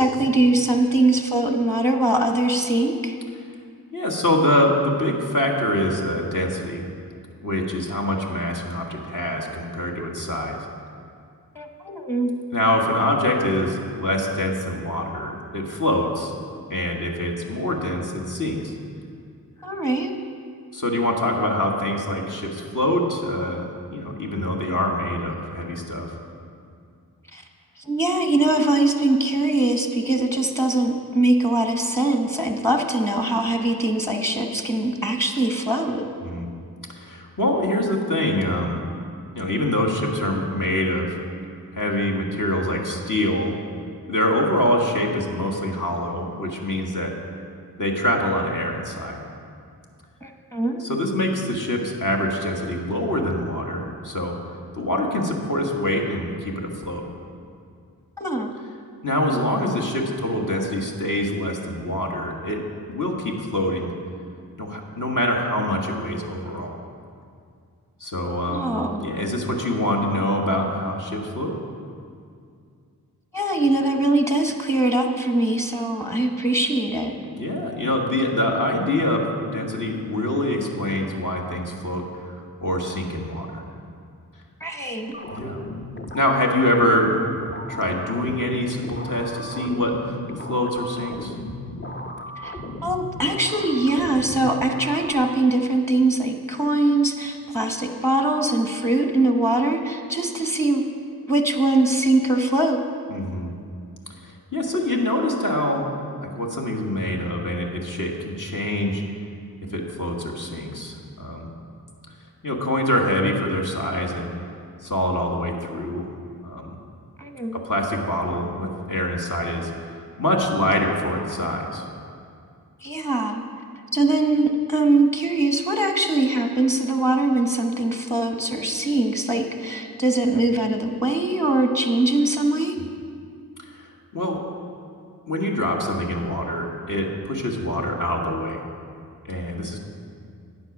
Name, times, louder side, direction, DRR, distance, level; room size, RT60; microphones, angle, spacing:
voice 1, 0.0-3.2 11.5-12.3 19.6-20.1 27.3-27.4 27.8-36.1 50.2-50.8 58.2-58.5 68.5-69.0 73.3-77.3 84.6-85.1 92.4-100.8 101.3-102.8 117.2-117.6 122.8-123.4 123.9-132.7, right 2 dB, 5° left, 3 dB, 1.1 m, -22 dB
voice 2, 3.9-6.8 7.4-10.6 12.5-16.3 16.7-18.7 20.7-26.2 36.2-36.5 36.9-38.8 39.3-41.2 41.7-43.6 44.1-47.2 47.8-49.2 50.8-54.4 54.7-57.0 59.0-62.6 62.9-63.9 64.6-66.8 68.0-68.7 69.0-71.5 77.3-83.6 85.3-85.6 86.1-87.1 87.7-90.2 90.5-91.3 103.1-103.5 104.2-105.8 106.2-109.0 109.7-111.5 112.4-114.3 114.8-116.1 116.4-116.7 117.5-121.8 133.6-134.4 135.3-138.6 139.3-139.8, left 1 dB, 50° left, -1 dB, 1.5 m, -25 dB
sound 1, 85.1-95.1, left 1 dB, 30° left, 0.8 m, -35 dB
9.5 x 7.8 x 6.0 m, 2.3 s
wide cardioid pair, 45°, 38 cm